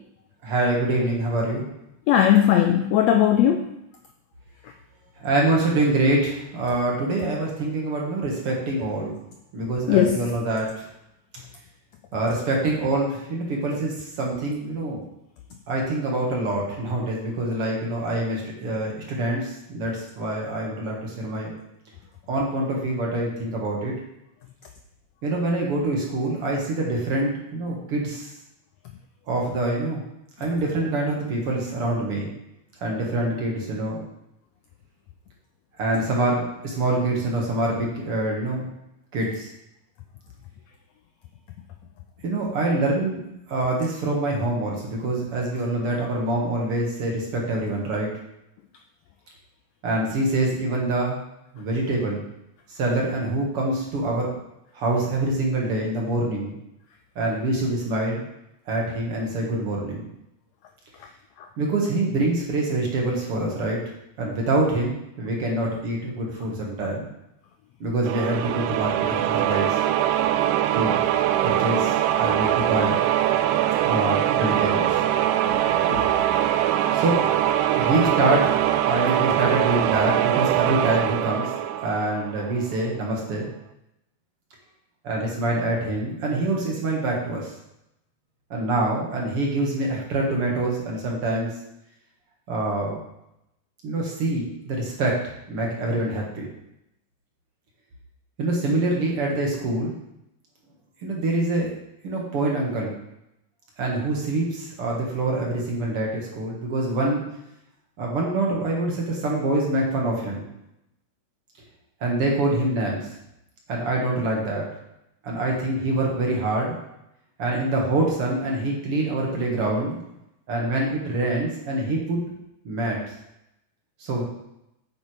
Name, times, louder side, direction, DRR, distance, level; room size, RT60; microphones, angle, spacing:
voice 1, 0.4-1.6 5.2-9.1 9.5-10.9 12.1-15.0 15.7-21.5 22.3-23.9 25.2-28.3 29.3-30.0 30.4-32.3 32.8-34.0 35.8-38.7 39.1-39.5 42.2-43.2 43.5-48.1 49.8-51.2 51.5-52.2 52.7-54.3 54.7-56.6 57.2-58.2 58.7-60.1 61.6-63.8 64.2-67.1 67.8-69.8 70.7-71.0 71.4-73.0 73.8-75.0 76.9-77.2 77.7-78.6 78.9-81.5 81.8-83.5 85.0-87.5 88.5-91.5 92.5-93.0 93.8-95.2 95.5-96.5 98.4-99.9 101.0-101.7 102.0-103.0 103.8-107.2 108.0-110.4 112.0-113.1 113.7-114.6 115.2-116.7 117.4-120.0 120.5-122.2 122.7-123.0 124.0-124.2, right 2 dB, 50° right, -2 dB, 2.2 m, -25 dB
voice 2, 2.1-3.7 9.9-10.2 75.6-77.0 77.6-77.7, left 10 dB, 85° left, 5 dB, 1.5 m, -20 dB
sound 1, 68.0-82.7, right 12 dB, 90° right, 2.1 m, -22 dB
8.9 x 8.6 x 3.2 m, 0.83 s
omnidirectional pair, 3.6 m